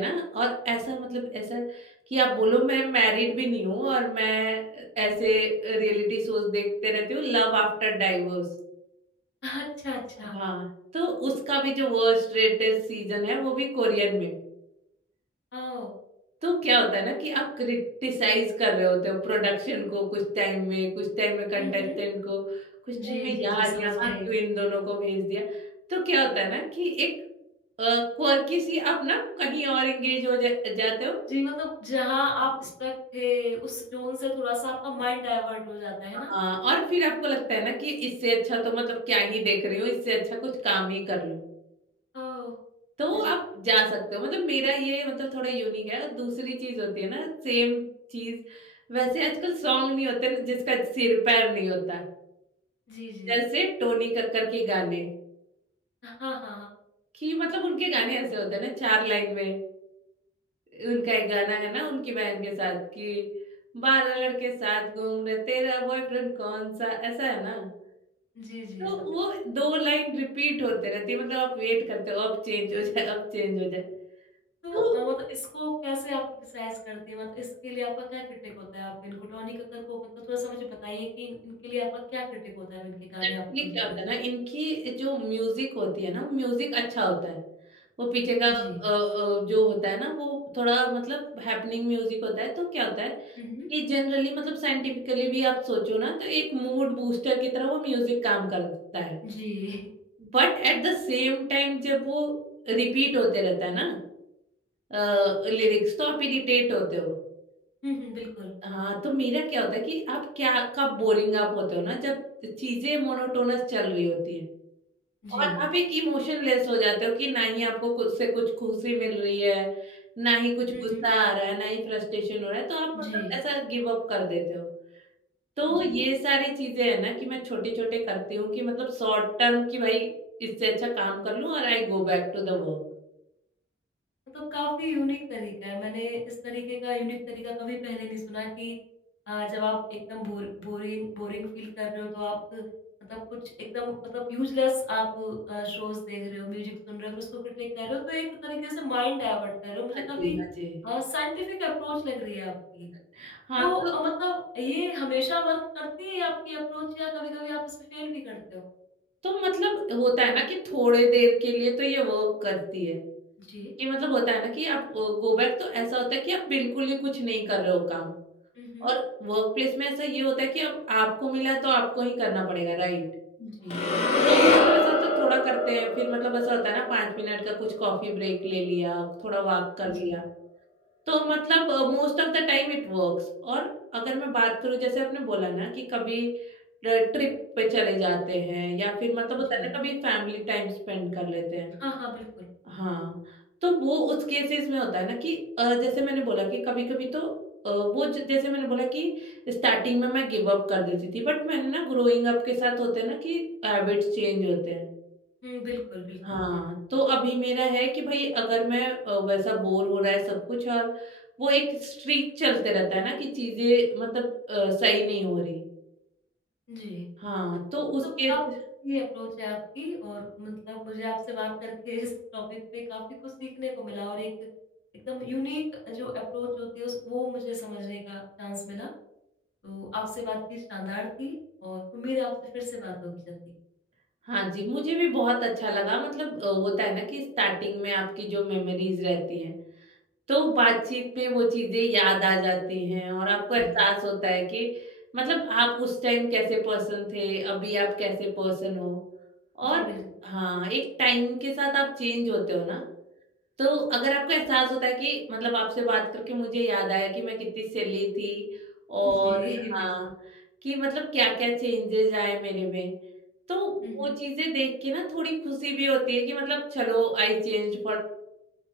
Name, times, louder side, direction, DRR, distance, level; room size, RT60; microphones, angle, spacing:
voice 1, 0.0-8.4 10.3-10.7 10.9-14.3 16.4-25.6 25.9-27.1 27.8-31.2 36.3-41.4 43.0-47.8 48.1-52.0 53.3-55.1 57.2-59.6 60.7-63.2 63.7-67.7 68.8-73.8 74.7-75.0 83.2-87.4 88.0-93.3 93.7-99.1 100.2-102.3 102.7-104.0 104.9-107.1 108.6-112.1 112.6-114.4 115.3-122.9 123.3-124.6 125.6-130.1 130.4-132.8 149.9-150.8 153.2-153.9 159.2-163.0 163.8-168.1 168.8-173.0 174.3-180.2 181.1-183.1 183.4-186.3 186.8-187.3 187.6-191.7 192.7-193.4 193.6-197.3 197.6-204.8 206.2-215.6 217.2-218.3 234.3-239.5 240.3-244.8 245.1-249.0 249.6-249.9 250.2-252.8 253.6-258.4 258.9-259.4 259.7-260.1 260.6-262.9 263.5-268.0, right 1 dB, 35° right, 0 dB, 0.6 m, -26 dB
voice 2, 9.4-10.4 15.5-15.9 21.6-22.0 22.9-24.3 31.3-36.3 42.1-42.5 43.1-43.3 52.9-53.3 56.0-56.7 68.3-69.1 74.6-76.2 76.5-84.0 88.5-88.8 93.4-93.7 99.2-99.9 107.8-108.5 115.2-115.6 120.7-121.1 122.9-123.3 125.7-125.9 134.3-138.7 139.3-142.6 143.1-143.2 143.6-150.4 150.8-152.9 153.6-158.6 163.4-163.7 168.5-168.9 173.4-174.1 179.8-180.1 189.4-189.7 191.8-192.5 205.4-206.4 216.7-217.1 218.0-218.4 218.8-224.3 225.1-228.9 229.6-231.3 231.6-233.4 243.5-243.7 249.6-250.0 259.0-259.9 263.8-264.1, left 3 dB, 90° left, -3 dB, 1.1 m, -33 dB
sound 1, 173.7-177.9, left 2 dB, 35° left, 0.3 m, -24 dB
2.8 x 2.2 x 2.8 m, 0.82 s
head